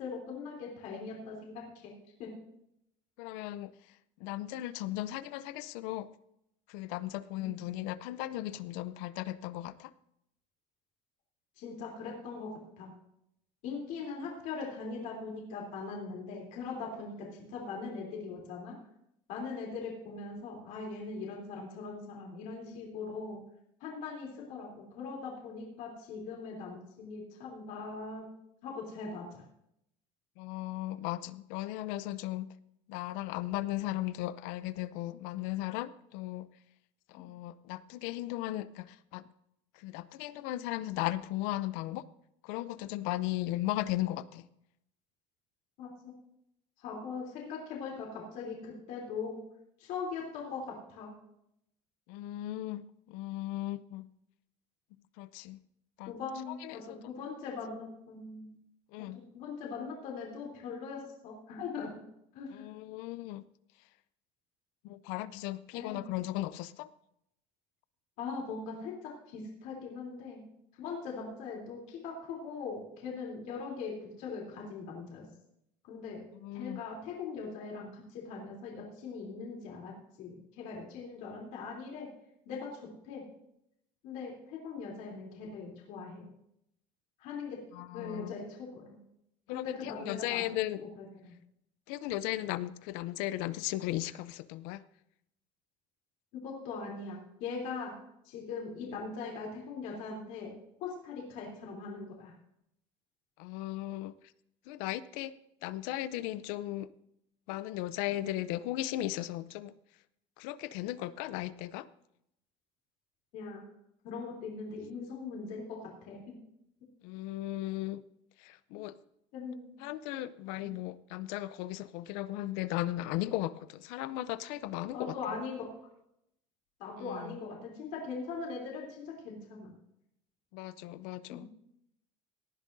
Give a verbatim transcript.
으로 끝나길 다행이었다 생각해. 그러면 남자를 점점 사귀면 사귈수록 그 남자 보는 눈이나 판단력이 점점 발달했던 것 같아? 진짜 그랬던 것 같아. 인기는 학교를 다니다 보니까 많았는데, 그러다 보니까 진짜 많은 애들이 오잖아? 많은 애들을 보면서, 아, 얘는 이런 사람, 저런 사람, 이런 식으로 판단이 쓰더라고. 그러다 보니까 지금의 남친이 참 나하고 잘 맞아. 어, 맞아. 연애하면서 좀 나랑 안 맞는 사람도 알게 되고, 맞는 사람? 또, 어, 나쁘게 행동하는, 그러니까, 아, 그 나쁘게 행동하는 사람에서 나를 보호하는 방법? 그런 것도 좀 많이 연마가 되는 것 같아. 맞아. 과거 생각해보니까 갑자기 그때도 추억이었던 것 같아. 음, 음, 그렇지. 막, 두 번, 맞아. 추억이면서도, 두 번째 만났던, 맞아. 음, 두 번째 만났던 애도 별로였어. 음, 뭐 바람 피거나 피거나 그래. 그런 적은 없었어? 아, 뭔가 살짝 비슷하긴 한데, 두 번째 남자애도 키가 크고, 걔는 여러 개의 국적을 가진 남자였어. 근데 음, 걔가 태국 여자애랑 같이 다녀서 여친이 있는지 알았지. 걔가 여친 있는 줄 알았는데 아니래. 내가 좋대. 근데 태국 여자애는 걔를 좋아해. 하는 게 그 아, 여자의 촉으로. 근데 그러면 그 태국 남자애가 나한테 여자애는, 프로포즈를 해. 태국 여자애는 남, 그 남자애를 남자친구로 인식하고 있었던 거야? 그것도 아니야. 얘가 지금 이 남자애가 태국 여자한테 코스타리카애처럼 하는 거야. 아, 그 나이대 남자애들이 좀 많은 여자애들에 대해 호기심이 있어서 좀 그렇게 되는 걸까? 나이대가? 그냥 그런 것도 있는데 인성 문제인 것 같아. 음, 뭐, 음, 사람들 말이 뭐, 남자가 거기서 거기라고 하는데 나는 아닌 것 같거든. 사람마다 차이가 많은 것 나도 같아. 아닌 것, 나도 음, 아닌 것 같아. 진짜 괜찮은 애들은 진짜 괜찮아. 맞아, 맞아. 음.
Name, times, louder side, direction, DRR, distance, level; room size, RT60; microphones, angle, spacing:
voice 1, 0.0-1.9 2.2-2.3 7.4-7.5 11.6-12.9 13.6-18.7 19.3-23.4 23.8-28.2 28.6-29.4 37.2-37.3 45.8-46.1 46.8-49.4 49.8-51.1 56.1-58.6 59.0-59.1 59.3-62.0 62.3-62.7 65.7-66.0 68.2-70.4 70.8-75.2 75.9-76.2 76.5-82.1 82.4-83.2 84.0-86.2 87.2-87.6 87.9-89.0 89.5-90.5 91.0-91.3 96.4-97.9 98.2-100.5 100.8-102.3 108.1-108.2 113.3-113.6 114.0-116.4 118.7-118.8 119.3-119.9 124.9-125.7 126.8-129.7 131.3-131.5, left 4 dB, 70° left, -2 dB, 3.3 m, -41 dB
voice 2, 3.2-3.7 4.2-6.1 6.7-9.9 30.4-32.5 32.9-36.5 37.1-39.2 39.8-42.0 42.4-44.4 52.1-54.1 55.2-55.6 56.0-56.1 56.6-57.0 58.9-59.2 62.5-63.4 64.8-66.9 76.4-76.8 87.7-88.3 89.5-90.8 91.9-94.8 103.4-104.1 104.7-105.3 105.6-106.9 107.5-109.7 110.4-111.9 117.0-118.0 118.4-118.9 119.8-125.4 127.0-127.4 130.5-131.5, left 15 dB, 85° left, 17 dB, 0.5 m, -36 dB
18.0 x 11.0 x 2.7 m, 0.77 s
cardioid pair, 145°, 14 cm